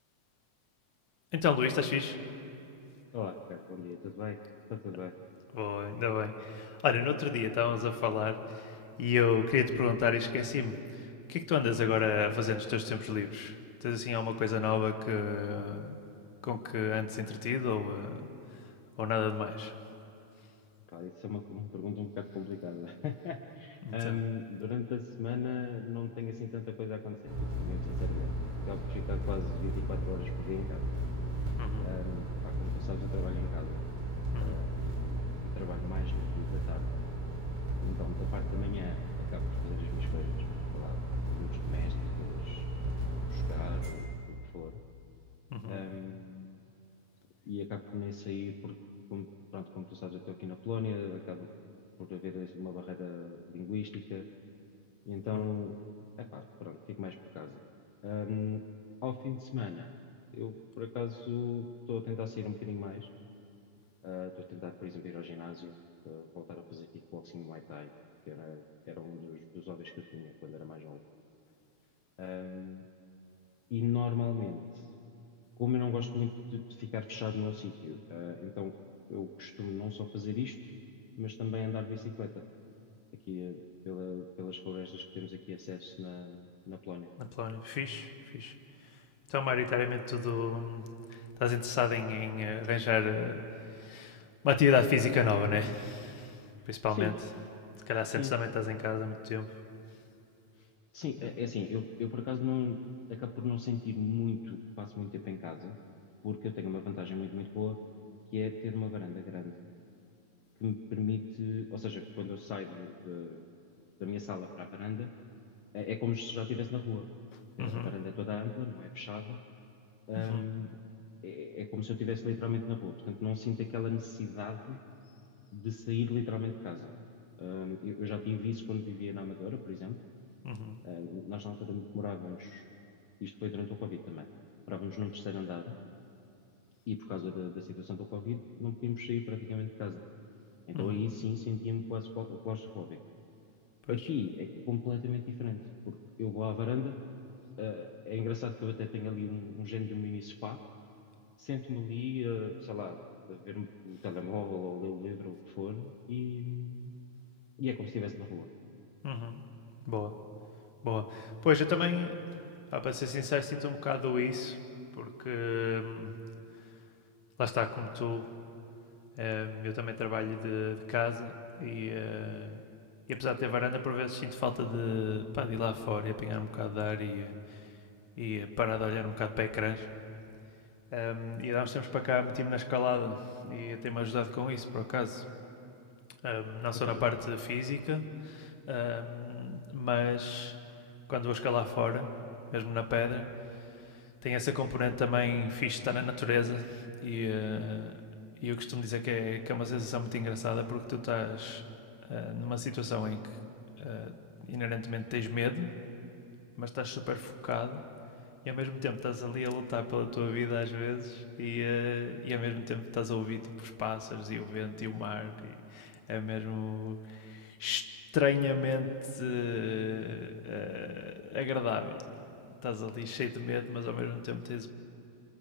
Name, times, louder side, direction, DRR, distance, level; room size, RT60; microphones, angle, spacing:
voice 1, 1.3-2.2 5.5-16.0 16.4-18.3 19.0-19.7 23.8-24.2 31.6-31.9 34.3-34.6 45.5-45.8 55.3-55.5 87.4-88.5 89.3-90.8 91.1-93.4 93.7-96.4 96.7-97.1 97.9-99.5 101.2-101.3 117.6-117.9 120.2-120.4 130.4-130.8 140.7-141.0 143.9-144.0 159.0-159.4 159.9-160.1 160.8-162.1 162.7-164.6 165.0-166.1 167.4-168.2 169.2-172.6 173.1-177.6 178.2-179.9 180.9-183.2 183.4-185.2 186.2-190.5 191.1-192.1 192.5-193.3 193.9-198.0 198.4-201.6 202.1-203.2 203.8-204.1 204.4-205.7 206.6-207.8 208.4-217.8 218.1-222.0 222.6-224.7, left 7 dB, 55° left, 7 dB, 1.3 m, -32 dB
voice 2, 3.1-4.4 4.7-5.1 20.9-28.3 28.7-30.9 31.8-33.8 34.4-35.1 35.5-36.9 37.8-39.0 39.3-40.4 40.7-41.0 41.3-42.6 43.3-44.1 44.4-44.7 45.6-46.6 47.5-48.7 49.1-49.3 49.5-51.5 52.0-54.2 55.1-55.8 56.2-57.6 58.0-58.6 59.0-59.9 60.3-63.1 64.0-65.7 66.0-66.9 67.1-67.9 68.3-71.0 72.2-72.8 73.7-74.9 75.6-78.7 79.1-80.6 81.2-82.3 83.3-83.6 83.9-87.1 96.9-97.2 98.1-98.3 100.6-100.7 100.9-102.8 103.1-105.8 106.2-107.8 108.3-109.5 110.6-113.5 114.0-115.1 115.7-117.0 117.6-119.4 120.1-120.8 121.2-124.8 125.5-126.9 127.4-130.0 130.8-132.6 133.2-134.2 134.7-135.7 136.9-140.0 140.7-143.0 143.9-145.6 145.9-147.0 147.6-150.6 151.4-153.0 153.3-157.0 157.6-158.5 186.9-187.0, left 8 dB, 75° left, 5 dB, 1.2 m, -37 dB
using a microwave, 27.3-43.9, equal, 50° right, 5.4 m, -34 dB
28.5 x 27.5 x 6.8 m, 2.7 s
omnidirectional pair, 3.5 m